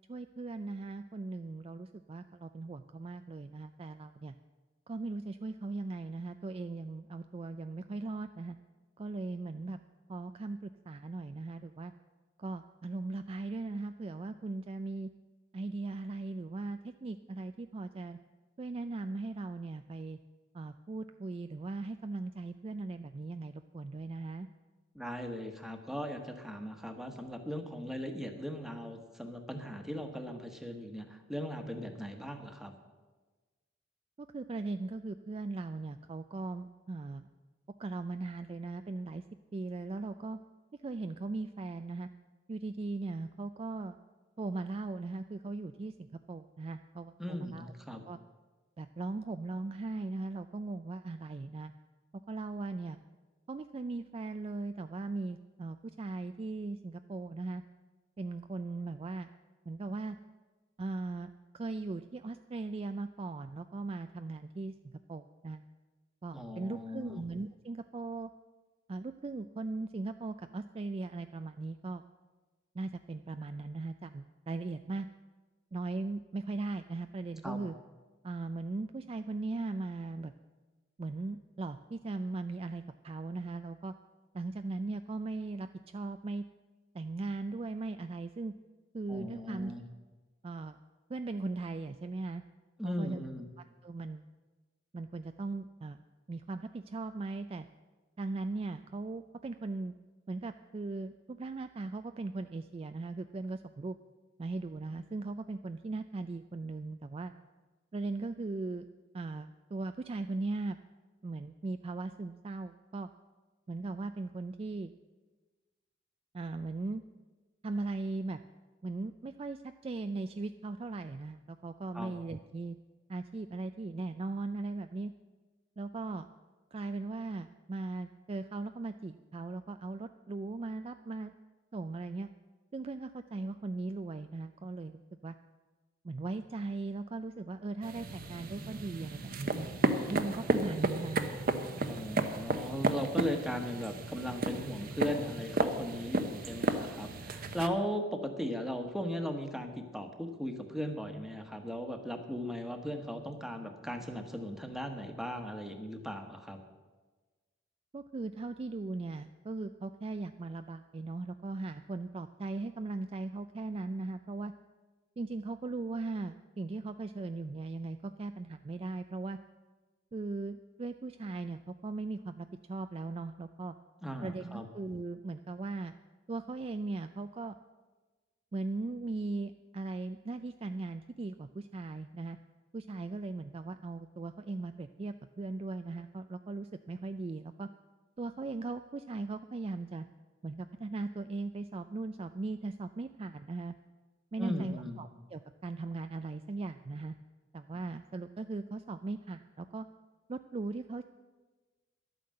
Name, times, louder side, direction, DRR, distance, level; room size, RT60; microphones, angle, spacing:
voice 1, 0.1-4.3 4.9-8.6 9.0-9.8 10.1-11.9 12.4-15.1 15.5-18.2 18.6-20.2 20.5-24.5 34.2-37.3 37.8-39.2 39.5-40.4 40.8-42.1 42.5-44.0 44.4-47.7 48.1-48.2 48.8-51.7 52.3-53.0 53.5-57.6 58.2-59.3 59.7-60.2 60.8-64.7 65.1-65.6 66.2-68.3 68.9-72.0 72.8-75.1 75.7-77.7 78.2-80.3 81.0-83.9 84.3-86.4 86.9-88.5 88.9-89.7 90.4-90.8 91.1-92.4 92.8-93.2 93.6-94.2 94.9-96.0 96.3-97.7 98.2-99.9 100.3-104.0 104.4-107.3 107.9-108.9 109.1-110.8 111.2-113.1 113.7-114.9 116.3-117.0 117.6-118.4 118.8-122.8 123.1-125.1 125.8-126.3 126.7-131.3 131.7-132.3 132.7-135.4 136.0-139.7 140.1-141.3 157.9-164.5 165.2-169.4 170.1-173.7 174.2-175.9 176.3-177.5 178.5-182.4 182.7-187.7 188.2-190.1 190.4-193.7 194.3-197.1 197.5-199.9 200.3-201.0, right 3 dB, 30° right, 9 dB, 0.3 m, -39 dB
voice 2, 24.9-32.7 47.2-48.0 66.3-67.2 77.4-77.6 89.1-89.8 92.8-93.5 121.9-122.1 141.8-156.6 174.0-174.7 194.4-195.0, equal, ahead, 5 dB, 1.2 m, -38 dB
sound 1, 137.8-147.7, right 2 dB, 50° right, 0.8 m, -33 dB
11.5 x 9.1 x 7.7 m, 1.3 s
head